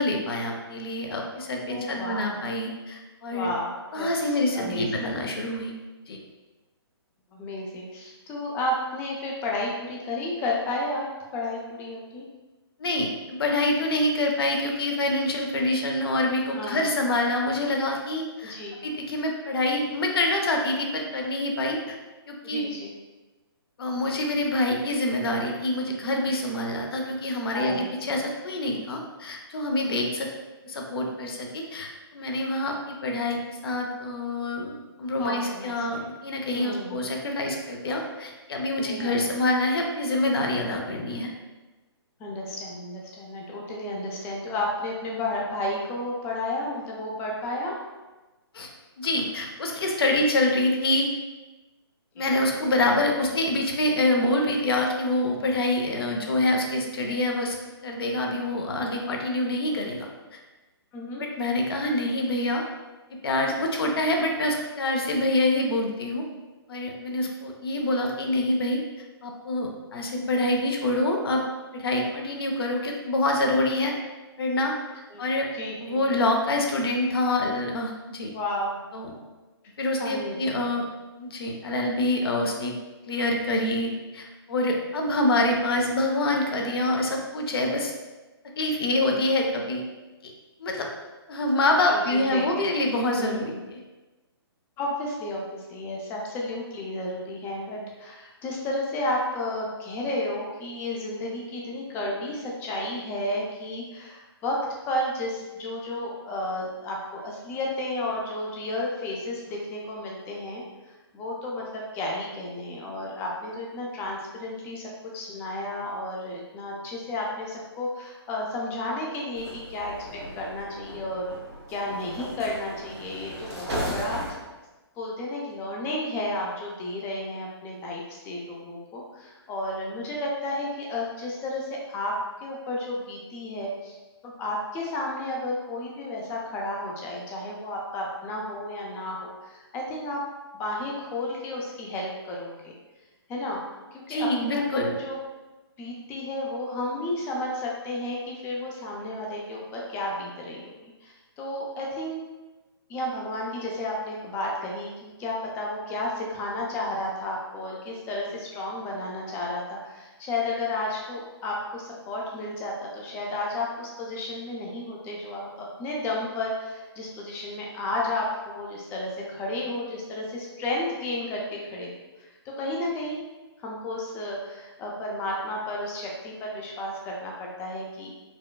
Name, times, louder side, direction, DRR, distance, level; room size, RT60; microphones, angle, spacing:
voice 1, 0.0-3.5 3.9-5.7 6.1-6.2 12.8-18.5 18.8-22.0 22.3-22.7 23.8-30.3 30.6-33.4 33.6-41.3 48.5-48.7 49.0-51.1 52.2-57.6 57.8-60.4 61.2-62.6 63.2-66.3 66.7-68.8 69.2-71.4 71.7-74.0 74.4-74.7 75.2-75.5 75.8-78.3 78.9-79.1 79.8-80.9 81.2-82.7 83.1-87.9 88.6-89.8 90.2-90.3 90.6-90.9 91.3-93.8 144.1-145.0, left 1 dB, 65° left, 2 dB, 0.6 m, -26 dB
voice 2, 1.7-2.5 3.3-4.9 7.3-12.2 16.5-16.9 18.4-18.8 22.4-22.9 27.5-28.2 29.9-30.1 35.2-35.8 36.5-37.0 38.8-39.1 42.2-47.8 52.2-52.3 60.9-61.2 75.1-75.3 75.5-76.0 78.3-78.8 80.0-80.6 91.9-92.7 93.2-93.6 94.8-104.6 104.9-119.9 120.3-121.3 121.7-124.3 125.0-132.1 132.4-134.0 134.2-140.2 140.6-142.7 143.3-143.6 143.9-145.2 145.8-150.7 151.0-152.2 152.9-171.9 172.2-173.2 173.6-178.1, left 1 dB, 15° left, -2 dB, 0.4 m, -32 dB
sound 1, 119.3-124.3, equal, 85° right, 1.3 m, -36 dB
4.3 x 2.2 x 2.3 m, 1.2 s
hypercardioid pair, 140°, 14 cm